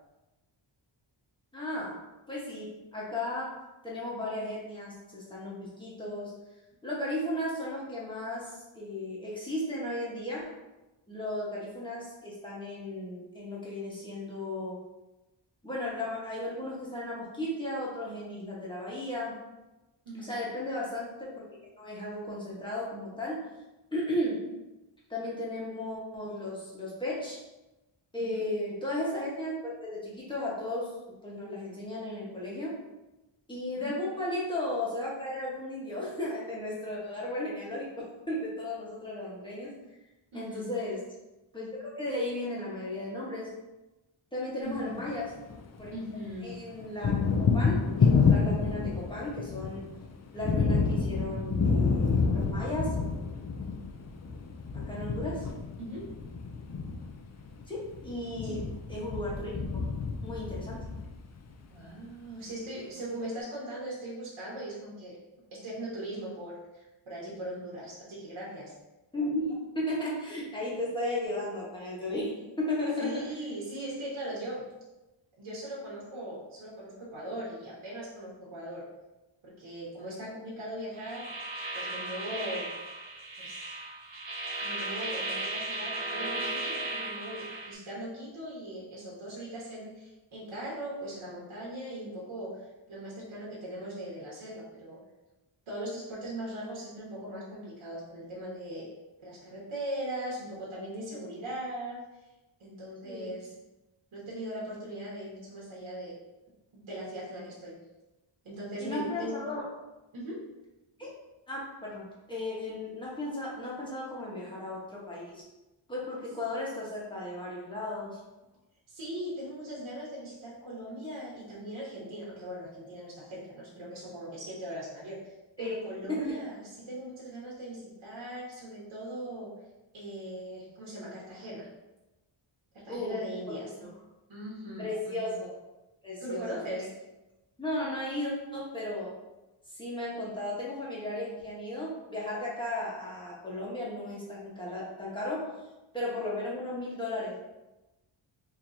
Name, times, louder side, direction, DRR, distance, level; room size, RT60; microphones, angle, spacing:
voice 1, 1.5-6.3 6.8-10.5 11.1-14.8 15.6-19.4 20.2-21.4 21.8-23.5 23.9-24.5 25.1-27.4 28.1-30.9 31.2-32.8 33.5-39.7 40.3-41.0 41.5-43.5 44.3-45.3 45.8-45.9 46.4-47.2 47.5-49.8 50.3-53.0 54.7-55.5 57.7-59.5 60.2-60.8 69.1-73.4 101.1-101.2 103.0-103.3 108.8-109.6 111.0-111.1 111.5-115.4 115.9-118.2 125.6-125.7 126.1-126.4 132.9-133.2 133.8-133.9 134.8-135.5 136.0-136.6 137.6-139.1 139.7-145.6 145.9-147.3, left 1 dB, 10° left, -6 dB, 1.2 m, -35 dB
voice 2, 40.3-40.7 44.6-45.0 45.9-46.6 55.8-56.1 58.4-58.6 61.7-65.2 65.5-68.7 73.0-74.7 75.4-78.9 79.4-81.3 81.7-82.7 83.4-83.7 84.6-92.6 92.9-95.0 95.7-98.9 99.2-102.0 102.6-103.5 104.1-106.2 106.7-107.8 108.4-109.4 110.1-110.5 118.9-129.5 129.9-131.7 132.8-133.7 134.3-135.4 136.2-136.9, right 1 dB, 80° right, -7 dB, 1.3 m, -39 dB
Thunder, 44.8-46.0 46.3-61.5, left 5 dB, 35° left, 0.4 m, -28 dB
sound 1, 81.0-87.7, right 2 dB, 65° right, 1.0 m, -36 dB
4.6 x 2.9 x 2.7 m, 1.0 s
wide cardioid pair, 115°, 48 cm